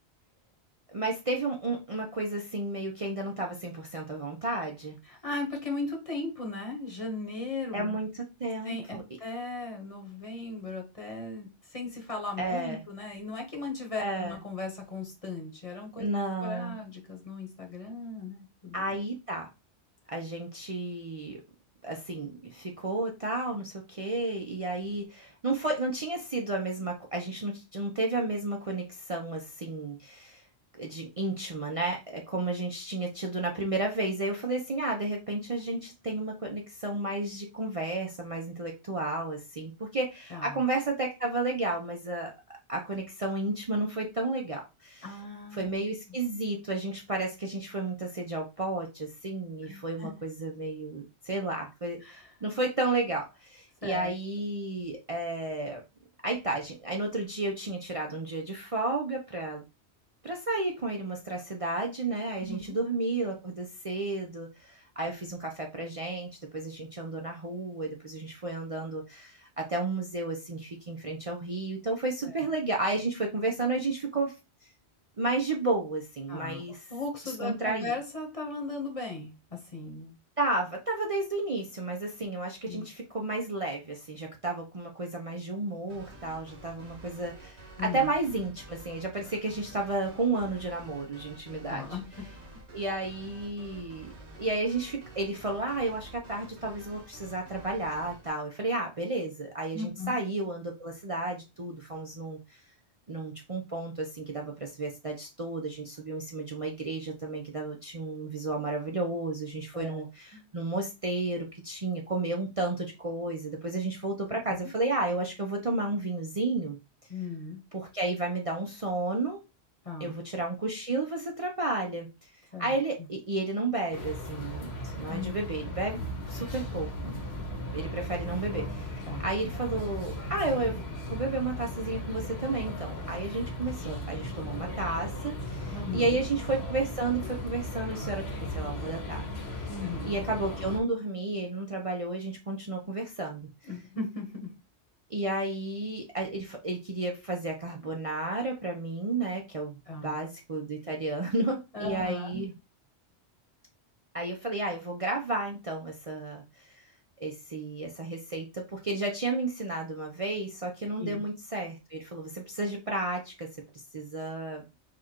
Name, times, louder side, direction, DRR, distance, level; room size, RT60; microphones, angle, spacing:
voice 1, 0.9-5.0 7.7-9.0 12.4-12.8 14.0-14.4 16.0-16.8 18.7-19.5 20.1-21.4 21.8-30.4 30.7-42.3 42.7-45.0 45.5-55.8 56.2-59.6 60.2-74.3 74.6-74.7 75.2-76.8 77.3-77.9 80.4-91.9 92.7-94.1 94.4-102.6 103.1-116.8 117.7-119.4 120.0-122.3 122.6-126.0 126.3-127.2 127.7-139.7 140.0-143.5 145.1-152.5 154.1-156.9 157.2-163.5 163.7-164.6, right 2 dB, 35° right, 0 dB, 0.6 m, -32 dB
voice 2, 5.0-8.0 8.6-16.1 16.4-19.0 40.3-40.6 45.0-45.8 49.7-50.1 52.0-52.3 53.8-54.1 62.4-62.8 76.3-80.1 82.6-82.9 87.8-88.1 91.7-92.3 99.7-100.2 109.7-110.0 110.3-110.4 114.3-114.6 117.1-117.6 119.8-120.1 122.5-123.1 125.0-125.4 129.1-129.3 135.7-136.2 139.7-140.1 143.6-144.5 149.9-150.2 151.7-152.4 161.0-161.2, left 3 dB, 35° left, 1 dB, 1.1 m, -37 dB
sound 1, 85.9-98.3, right 1 dB, 70° right, 1.7 m, -49 dB
sound 2, 123.9-140.8, left 1 dB, 70° left, 1.3 m, -37 dB
4.9 x 2.4 x 4.4 m, 0.27 s
omnidirectional pair, 1.1 m